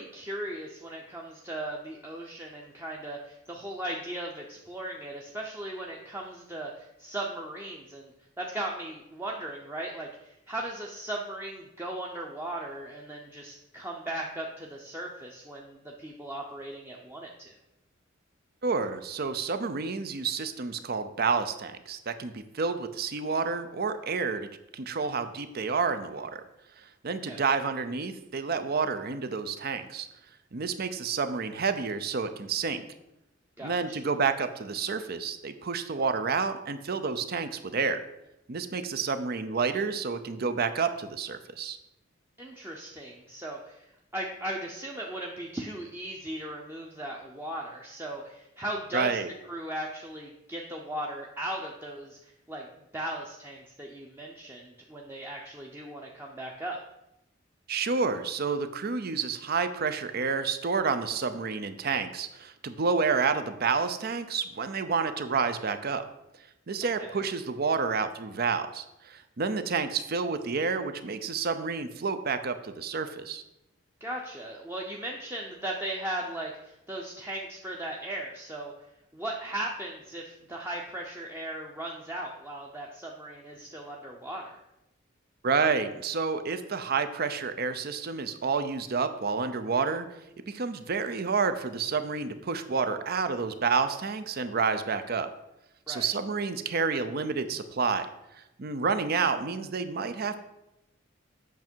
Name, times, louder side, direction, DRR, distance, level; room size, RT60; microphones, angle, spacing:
voice 1, 0.0-17.6 27.3-27.5 33.6-34.0 42.4-49.2 49.5-56.8 67.0-67.3 74.0-78.7 79.1-84.6 95.9-96.1, right 1 dB, 10° right, -2 dB, 0.7 m, -37 dB
voice 2, 18.6-26.4 27.0-30.1 30.5-32.8 33.6-38.0 38.5-41.8 48.9-49.3 57.7-66.1 66.7-73.4 85.4-90.1 90.5-95.3 95.9-98.1 98.6-100.4, right 5 dB, 55° right, 10 dB, 0.6 m, -29 dB
8.1 x 6.2 x 4.5 m, 0.89 s
head